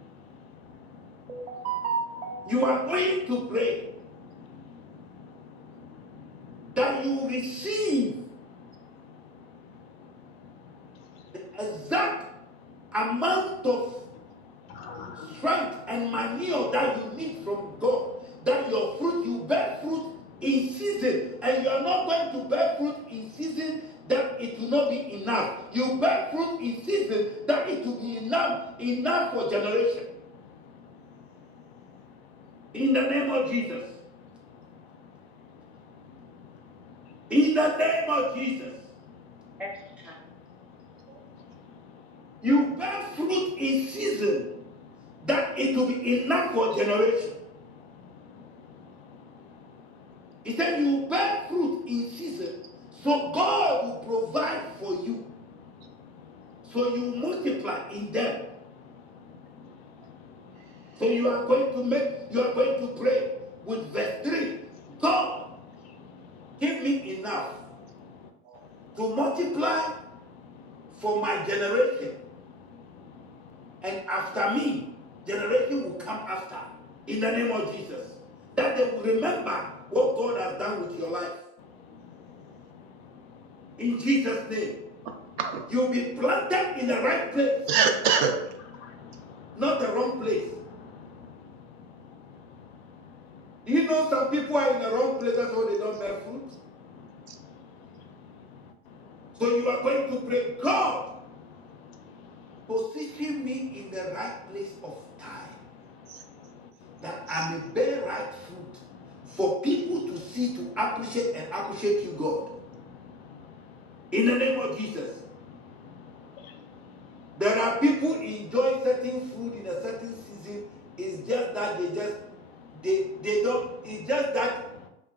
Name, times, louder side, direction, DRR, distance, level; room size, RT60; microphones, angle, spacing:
voice 1, 1.3-2.5 68.5-68.6 85.4-85.6 87.7-88.4 97.3-97.4 106.1-106.2 107.3-107.5, right 6 dB, 65° right, 5 dB, 0.5 m, -26 dB
voice 2, 2.5-3.8 6.8-8.1 11.5-12.1 12.9-13.8 15.2-18.1 18.4-20.0 20.4-23.8 24.0-25.4 25.7-30.0 32.7-33.8 37.3-38.7 39.6-39.7 40.0-40.1 42.4-44.4 45.2-47.3 50.4-52.5 52.9-55.2 56.7-58.4 61.0-62.0 62.3-63.3 63.6-64.5 65.0-65.4 66.6-67.4 69.0-69.9 71.0-72.1 73.8-74.8 75.3-76.6 77.1-78.0 78.6-79.6 79.9-81.3 83.8-84.7 85.7-87.5 89.6-90.4 93.7-96.4 99.4-101.0 102.7-104.9 105.2-105.5 107.0-108.7 109.3-112.4 114.1-115.1 117.4-120.6 121.0-122.1 122.8-124.5, left 1 dB, 5° right, -4 dB, 0.3 m, -27 dB
voice 3, 5.8-6.7 14.7-15.4 37.1-37.2 59.1-59.2 67.9-68.0 72.9-73.0 88.8-89.6 90.8-91.3 96.9-97.0 98.2-98.3 102.5-102.6 109.0-109.2 112.8-113.0 113.3-113.6 116.4-116.6 117.3-117.4 120.5-120.6, left 5 dB, 65° left, 6 dB, 0.5 m, -45 dB
2.9 x 2.2 x 2.3 m, 0.83 s
hypercardioid pair, 125°, 34 cm